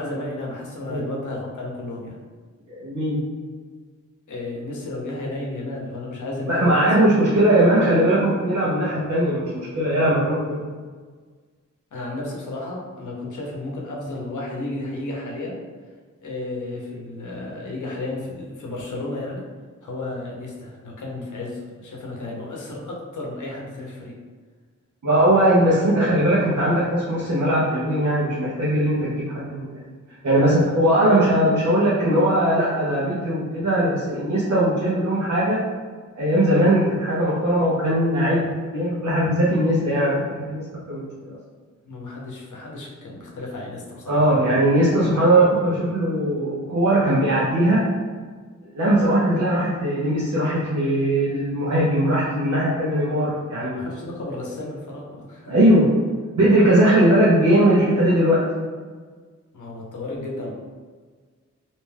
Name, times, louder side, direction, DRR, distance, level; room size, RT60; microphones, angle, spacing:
voice 1, 0.0-2.2 4.3-6.9 7.3-7.4 11.9-15.6 16.2-19.4 19.8-24.2 41.8-44.5 53.5-55.5 59.5-60.5, left 2 dB, 85° left, -2 dB, 0.7 m, -33 dB
voice 2, 2.7-3.2 6.5-10.7 25.0-29.7 30.2-35.6 36.2-41.4 44.1-47.9 48.7-53.8 55.5-55.9 56.3-58.4, right 1 dB, 65° right, -8 dB, 0.7 m, -19 dB
2.6 x 2.2 x 3.2 m, 1.5 s
wide cardioid pair, 110°, 30 cm